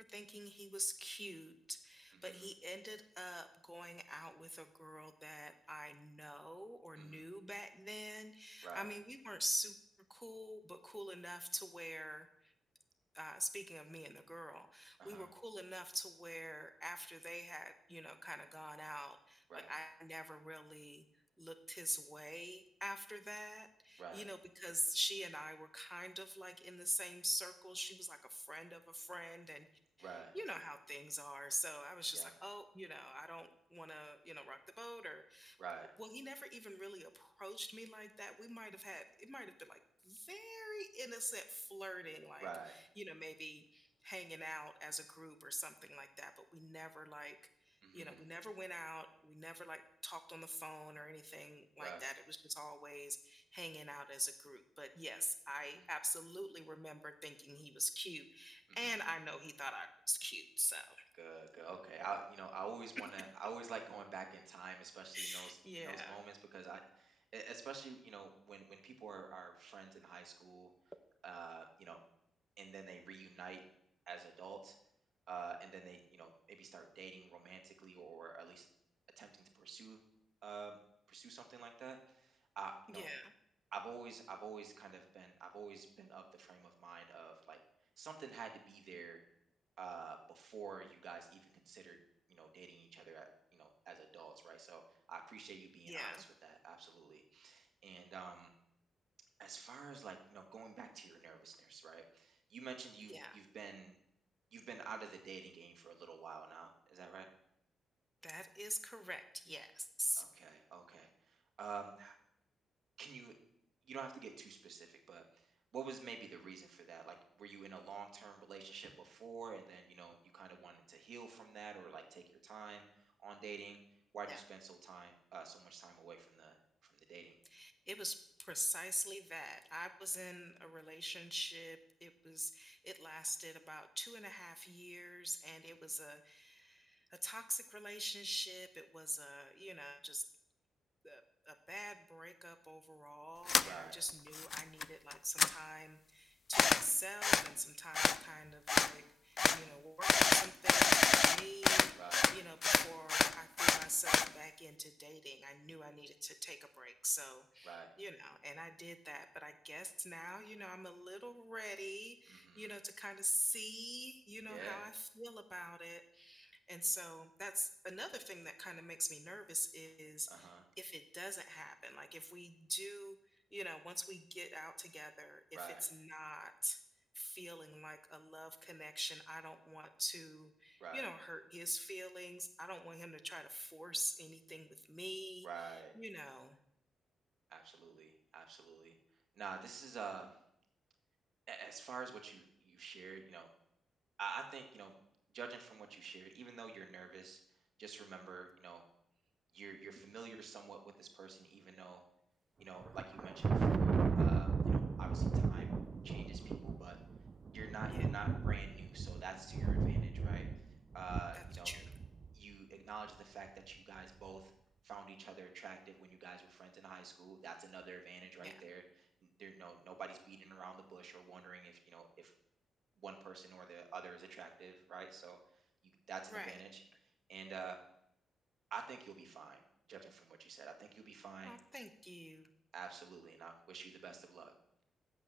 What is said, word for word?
thinking he was cute, but Mhm. he ended up going out with a girl that I know or Mhm. knew back then. I Right. mean, we weren't super cool, but cool enough to where uh, speaking of me and the girl, we were Uh-huh. cool enough to where after they had, you know, kinda gone out, like, Right. I never really looked his way after that, you Right. know, because she and I were kind of, like, in the same circle. She was like a friend of a friend, and Right. you know how things are, so I was just like, Yeah. "Oh, you know, I don't wanna, you know, rock the boat," or Right. well, he never even really approached me like that. We might have had it might have been, like, very innocent flirting, like, Right. you know, maybe hanging out as a group or something like that, but we never, like you know, we Mhm. never went out, we never, like, talked on the phone or anything like Right. that. It was just always hanging out as a group, but yes, I Mhm. absolutely remember thinking he was cute, and Mhm. I know he thought I was cute, so Good, good. Okay. I you know, I always wanna I always like going back in time, especially in those in those Yeah. moments because I e especially, you know, when when people are are friends in high school, uh, you know, and then they reunite as adults, uh, and then they, you know, maybe start dating romantically or at least attempting to pursue um pursue something like that. Uh, you know, Yeah. I've always I've always kind of been I've always been of the frame of mind of like something had to be there uh before you guys even considered, you know, dating each other at, you know, as adults, right? So I appreciate you being Yeah. honest with that. Absolutely. And um as far as like, you know, going back to your nervousness, right? You mentioned you've Yeah. you've been you've been out of the dating game for a little while now. Is that right? That is correct, yes. Okay, okay. Um can you you don't have to get too specific, but what was maybe the reason for that? Like, were you in a long-term relationship before and then, you know, you kind of wanted to heal from that or like take your time on dating? Why'd you Yeah. spend so time uh so much time away from the from the dating? It was precisely that. I was in a relationship, it was it lasted about two and a half years, and it was a a toxic relationship, it was a, you know, just a, a bad breakup overall, and I Right. just knew I needed like some time to myself and some time to kind of like, you know, work on some things for me, Right. you know, before I threw myself back into dating. I knew I needed to take a break. So, Right. you know, and I did that. But I guess now, you know, I'm a little ready, you Mhm. know, to kind of see, you know, how Yeah. I feel about it, and so that's another thing that kind of makes me nervous is Uh-huh. if it doesn't happen, like if we do, you know, once we get out together, if Right. it's not feeling like a love connection, I don't want to, you Right. know, hurt his feelings. I don't want him to try to force anything with me, Right. you know. Absolutely. Absolutely. Nah, this is uh a- as far as what you you shared, you know, I, I think, you know, judging from what you shared, even though you're nervous, just remember, you know, you're you're familiar somewhat with this person, even though, you know, like you mentioned before, uh, you know, obviously time changes people, but you're not Yeah, you're not brand new, so that's to your advantage, right? Uh, you that's know, true. you acknowledge the fact that you guys both found each other attractive when you guys were friends in high school. That's another advantage right Yeah, there. N- There no nobody's beating around the bush or wondering if, you know, if one person or the other is attractive, right? So you that's an right. advantage. And uh I think you'll be fine, judging from what you said. I think you'll be Oh, fine. thank you. Absolutely. And I wish you the best of luck.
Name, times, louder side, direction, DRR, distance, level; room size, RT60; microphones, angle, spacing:
voice 1, 0.1-9.7 10.1-12.5 13.1-21.1 21.4-29.7 30.0-35.6 36.0-39.8 40.0-47.4 47.7-61.1 65.1-66.2 82.9-83.3 95.9-96.2 103.1-103.4 108.2-110.2 124.3-124.4 127.4-140.2 141.0-176.8 177.1-186.6 207.9-208.1 211.3-211.8 218.4-218.5 226.3-226.5 231.4-232.5, equal, ahead, 7 dB, 1.0 m, -45 dB
voice 2, 30.0-30.3 32.2-32.3 35.6-35.9 42.4-42.7 47.8-48.2 51.8-52.1 58.7-58.8 61.2-70.7 71.2-72.0 72.6-73.6 74.1-74.8 75.3-78.7 79.2-80.0 80.4-80.8 81.1-83.1 83.7-87.6 88.0-89.2 89.8-92.0 92.3-94.8 95.1-98.5 99.4-104.0 104.5-107.3 110.2-112.2 113.0-113.3 113.9-123.8 124.1-126.6 126.8-127.4 143.6-144.0 149.4-149.7 152.0-152.3 157.6-157.9 162.3-162.7 164.5-164.8 170.3-170.6 175.5-175.8 180.8-181.1 185.4-185.9 187.5-188.9 189.4-190.3 191.5-193.5 194.2-194.9 195.3-197.4 197.8-198.8 199.5-202.0 202.6-205.7 206.0-207.0 207.5-211.7 212.3-214.5 214.8-222.3 223.0-225.4 225.8-226.8 227.3-227.8 228.7-229.6 229.9-231.5 232.7-234.5, right 6 dB, 65° right, 4 dB, 1.6 m, -50 dB
sound 1, 143.5-143.7 144.1-144.8 145.1-145.5 146.5-146.8 147.2-147.5 147.9-148.2 148.7-148.9 149.4-149.6 150.0-152.4 152.6-154.3, left 5 dB, 45° left, 0.3 m, -30 dB
Thunder, 202.8-212.3, right 5 dB, 45° right, 0.4 m, -35 dB
8.0 x 7.0 x 7.4 m, 0.74 s
cardioid pair, 80°, 0 cm